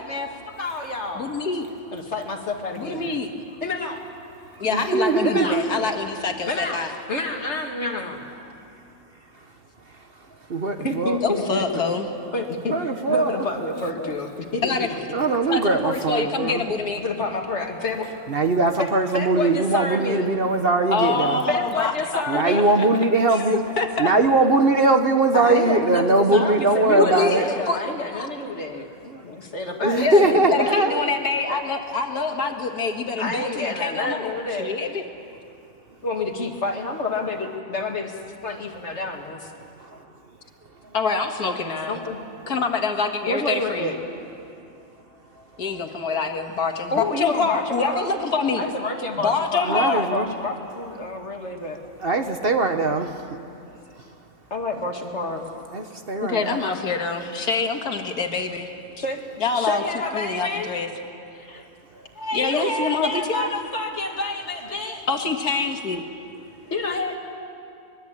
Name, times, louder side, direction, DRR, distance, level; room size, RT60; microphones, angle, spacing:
voice 1, 0.0-1.3 1.9-3.1 3.6-4.0 5.2-5.6 6.5-8.2 10.8-11.8 12.3-12.8 13.1-14.9 17.0-18.1 18.8-18.9 19.1-20.3 21.5-22.7 25.3-26.0 26.3-30.4 31.5-31.6 33.2-34.8 36.0-38.1 38.4-39.5 41.9-42.2 43.3-44.0 46.9-48.1 48.6-51.8 54.5-55.4 59.0-59.2 59.5-60.7 61.4-61.6 62.2-65.1 66.7-67.2, left 2 dB, 50° left, 2 dB, 2.4 m, -28 dB
voice 2, 1.1-1.7 2.8-3.3 4.6-6.9 11.2-12.1 14.6-14.9 15.5-17.0 20.9-22.6 23.3-23.4 23.8-24.1 26.9-27.8 28.1-28.3 30.0-35.0 40.9-42.0 42.5-43.9 45.6-48.7 49.2-50.1 56.3-58.7 59.4-59.8 60.1-60.9 62.3-63.5 65.1-66.0, left 4 dB, 85° left, 4 dB, 2.2 m, -25 dB
voice 3, 4.5-5.9 9.3-9.4 9.9-11.2 12.7-14.1 15.1-16.6 18.3-21.4 22.3-23.6 24.0-27.5 29.1-29.2 29.8-31.1 40.8-40.9 45.3-45.4 49.6-50.3 52.0-53.4 54.0-54.1 55.7-56.6 61.9-62.0, right 2 dB, 40° right, 6 dB, 1.2 m, -21 dB
25.0 x 21.5 x 8.6 m, 2.5 s
omnidirectional pair, 1.6 m